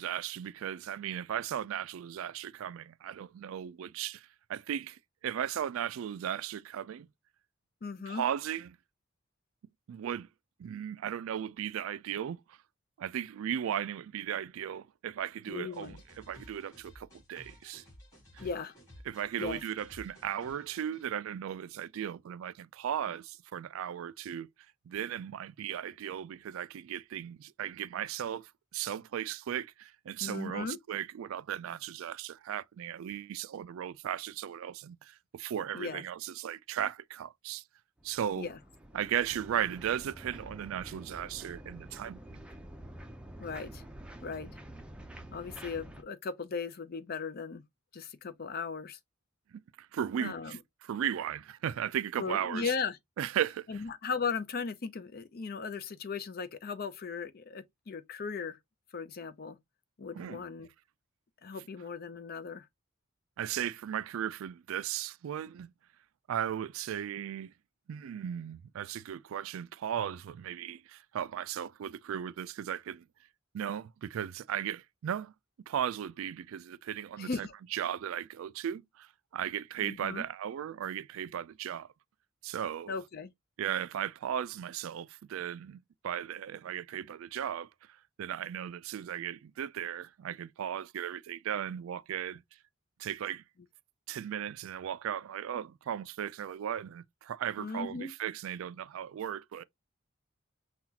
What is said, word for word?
disaster because I mean, if I saw a natural disaster coming, I don't know which. I think if I saw a natural disaster coming, mm-hmm. pausing would I don't know would be the ideal. I think rewinding would be the ideal if I could do it. Rewind. If I could do it up to a couple days. Yeah. If I could yeah. only do it up to an hour or two, then I don't know if it's ideal. But if I can pause for an hour or two, then it might be ideal because I can get things, I can get myself someplace quick and somewhere mm-hmm. else quick without that natural disaster happening, at least on the road faster than someone else and before everything yes. else is like traffic comes. So yes. I guess you're right. It does depend on the natural disaster and the time. Right, right. Obviously, a, a couple days would be better than just a couple hours. For we um, for rewind, I think a couple for, hours. Yeah. And how about I'm trying to think of you know other situations like how about for your your career, for example, would mm. one help you more than another? I say for my career for this one, I would say, hmm, that's a good question. Pause would maybe help myself with the career with this because I can no because I get no. Pause would be because depending on the type of job that I go to, I get paid by the hour or I get paid by the job. So okay. yeah, if I pause myself, then by the if I get paid by the job, then I know that as soon as I get did there, I can pause, get everything done, walk in, take like ten minutes, and then walk out. And I'm like, oh, the problem's fixed. And they're like, what? And then every problem mm-hmm. be fixed, and they don't know how it worked, but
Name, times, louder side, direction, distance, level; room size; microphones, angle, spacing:
voice 1, 0.0-7.1 8.1-8.8 9.9-10.3 10.6-12.6 13.0-17.8 18.3-18.5 19.0-24.5 24.9-37.6 38.0-38.5 38.9-42.4 49.5-52.7 53.2-53.8 60.1-60.4 63.4-65.7 66.3-67.5 67.9-73.0 73.5-75.3 75.7-81.9 82.4-82.9 83.6-92.4 93.0-93.4 94.1-99.6, right 9 dB, 75° right, 0.3 m, -36 dB
voice 2, 7.8-8.2 15.5-16.0 18.4-18.7 19.4-19.6 30.2-30.8 35.7-36.0 38.4-38.6 43.4-43.8 44.2-44.6 45.3-47.6 47.9-49.0 50.2-50.6 52.2-53.0 53.7-58.6 58.9-59.6 60.0-60.7 61.4-62.7 77.2-77.5 79.8-80.2 82.9-83.3 97.6-98.1, left 5 dB, 45° left, 0.5 m, -37 dB
sound 1, 15.7-21.0, equal, 15° left, 3.3 m, -54 dB
sound 2, 38.0-46.0, right 1 dB, 5° right, 0.5 m, -48 dB
5.7 x 2.3 x 2.8 m
head